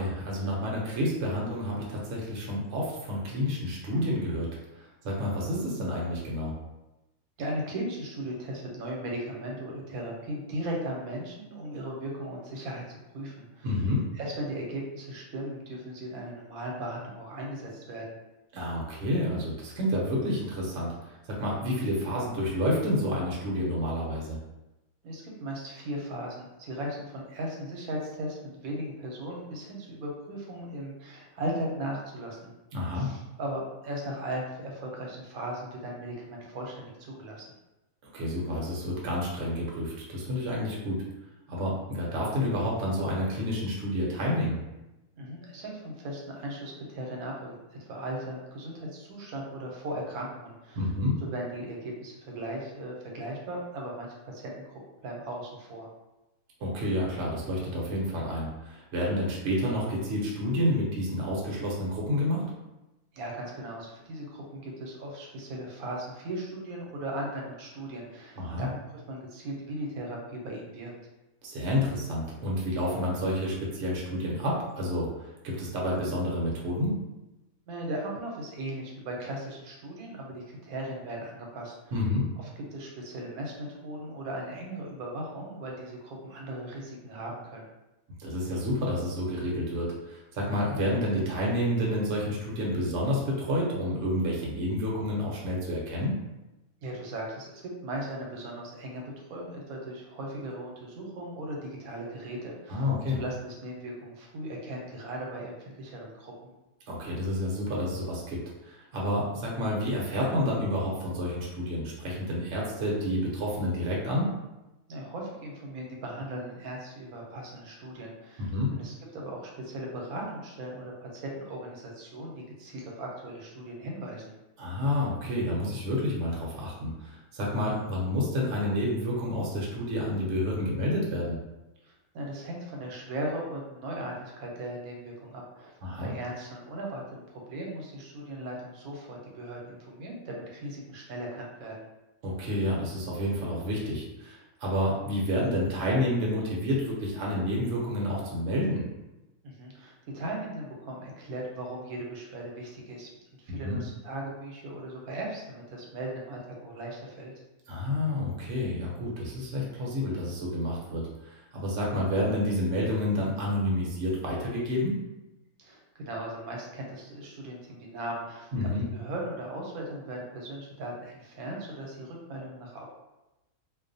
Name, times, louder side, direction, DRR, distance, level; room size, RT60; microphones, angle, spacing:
voice 1, 0.0-4.5 4.8-6.5 13.6-14.1 18.5-24.4 32.7-33.1 38.1-41.0 41.5-44.6 50.7-51.2 56.6-62.5 68.4-68.7 71.4-77.0 81.9-82.2 88.2-96.2 102.7-103.2 106.9-114.3 118.4-118.7 124.6-131.4 135.8-136.1 142.2-148.8 153.5-153.8 157.7-165.0 168.5-168.8, left 1 dB, 60° right, -3 dB, 0.8 m, -29 dB
voice 2, 7.4-13.9 14.1-18.1 25.0-32.5 32.9-37.5 45.1-50.9 51.2-55.9 63.1-70.9 77.7-81.9 82.6-87.7 96.8-106.5 114.9-124.3 131.8-135.7 136.0-141.7 149.4-153.1 153.4-157.3 165.6-172.8, right 1 dB, 80° right, -1 dB, 1.1 m, -38 dB
2.4 x 2.1 x 2.6 m, 0.98 s
omnidirectional pair, 1.5 m